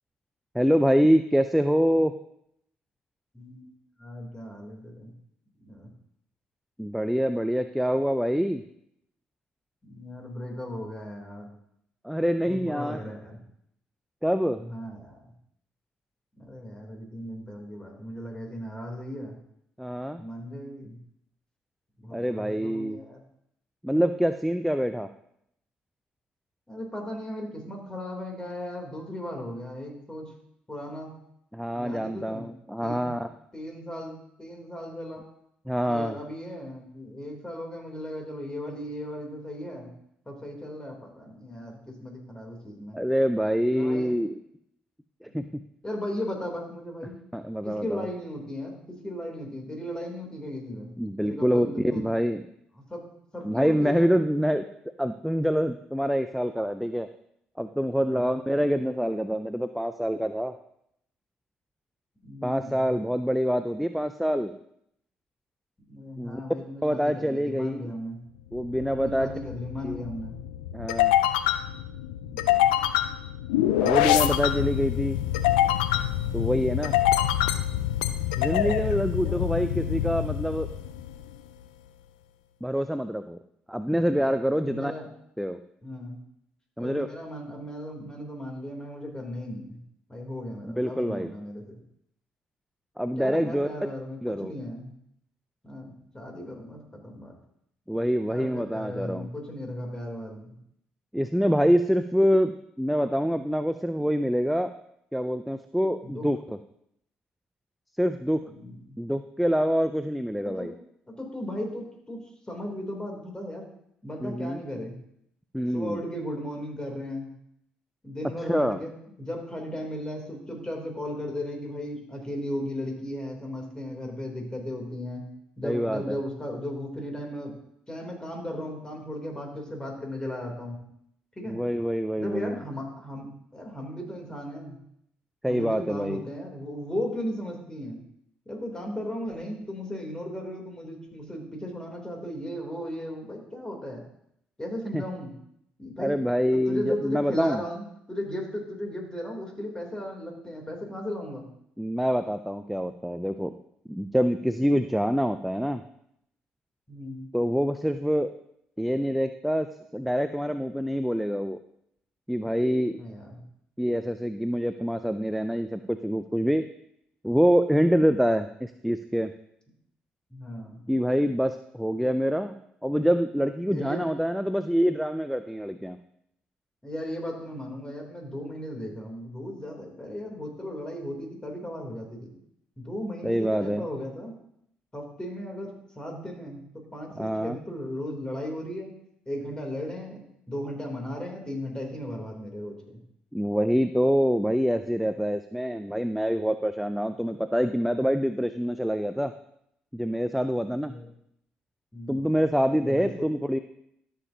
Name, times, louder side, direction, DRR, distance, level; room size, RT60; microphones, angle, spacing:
voice 1, 0.5-2.1 6.8-8.6 12.0-13.0 14.2-14.6 19.8-20.2 22.1-23.0 23.8-25.1 31.5-33.3 35.7-36.2 42.9-44.3 45.2-45.5 47.3-48.0 51.0-52.4 53.4-54.6 55.0-57.1 57.6-60.5 62.4-64.5 66.2-66.4 66.8-67.9 68.5-69.3 69.8-70.0 70.7-71.1 73.8-75.2 76.3-77.0 78.4-80.7 82.6-83.4 83.7-84.9 85.4-85.6 86.8-87.1 90.6-91.3 93.0-93.7 94.2-94.5 97.9-99.3 101.1-104.7 105.1-106.6 108.0-108.4 109.0-110.7 114.2-114.6 115.5-116.0 118.5-118.8 125.6-126.2 131.5-132.6 135.4-136.2 144.9-145.0 146.0-147.6 151.8-153.5 153.9-155.8 157.3-158.3 158.8-161.6 162.3-163.0 163.8-166.6 167.2-169.3 170.9-172.5 172.8-176.0 183.2-183.8 187.2-187.6 193.3-199.3 199.9-200.9 202.1-203.6, equal, ahead, 10 dB, 0.5 m, -26 dB
voice 2, 3.3-3.7 4.0-5.1 5.6-5.9 9.8-11.5 12.5-13.4 14.6-15.2 16.4-19.4 20.2-21.0 22.0-23.2 26.7-30.3 30.7-31.2 31.7-32.5 32.8-33.2 33.5-35.2 35.8-39.9 40.2-43.0 43.7-44.1 45.8-47.2 47.6-51.0 51.2-52.1 52.7-53.0 53.3-54.2 58.0-58.3 62.2-63.0 65.9-68.2 68.9-70.4 72.2-72.7 79.2-79.6 84.5-85.1 85.8-86.2 86.8-89.8 90.1-91.8 93.2-94.9 95.6-97.3 98.3-100.5 106.0-106.3 108.5-109.0 110.4-110.7 111.1-113.7 114.0-115.0 115.7-117.3 118.0-118.9 119.2-125.3 125.6-127.5 127.9-130.8 131.3-131.6 132.1-134.8 135.5-138.0 138.4-144.0 144.6-145.3 145.8-146.2 146.5-151.5 156.9-157.3 163.0-163.4 170.3-170.8 173.7-174.0 176.8-182.3 182.8-184.3 184.9-188.9 189.2-193.0 200.8-201.1 201.9-202.3 202.8-203.3, left 1 dB, 20° left, 1 dB, 3.3 m, -36 dB
sound 1, 68.6-81.3, left 12 dB, 90° left, 0.5 m, -25 dB
13.0 x 7.1 x 2.9 m, 0.73 s
hypercardioid pair, 50°, 4 cm